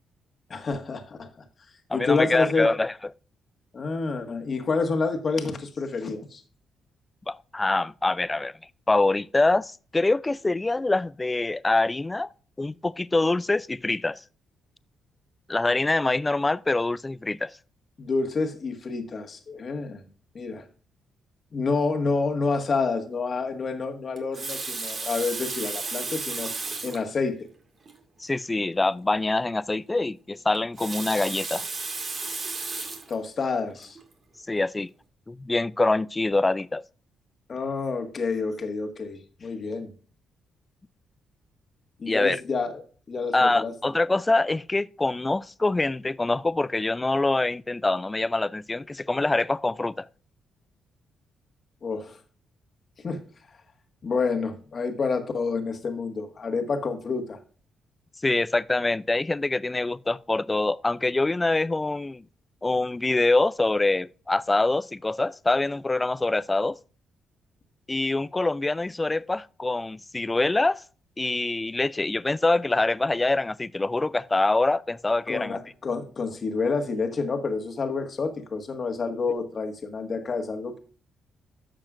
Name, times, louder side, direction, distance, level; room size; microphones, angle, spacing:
voice 1, 0.5-1.3 1.9-2.7 3.7-6.4 18.0-20.0 20.4-20.6 21.5-26.5 26.8-27.5 33.1-34.0 37.5-39.9 42.0-43.7 51.8-52.2 53.0-53.2 54.0-57.4 75.3-80.8, left 4 dB, 50° left, 1.7 m, -28 dB
voice 2, 1.9-2.9 7.3-8.5 8.9-12.3 12.6-14.2 15.5-17.5 28.2-31.6 34.5-34.9 35.3-36.8 42.1-42.4 43.3-50.1 58.2-62.2 62.6-66.8 67.9-70.8 71.2-75.6, left 2 dB, 20° left, 0.4 m, -25 dB
Water tap faucet, 24.2-27.1 27.9-28.0 28.2-28.3 30.5-33.1 33.8-34.0, right 3 dB, 45° right, 2.0 m, -33 dB
11.5 x 6.7 x 2.5 m
supercardioid pair, 60°, 0 cm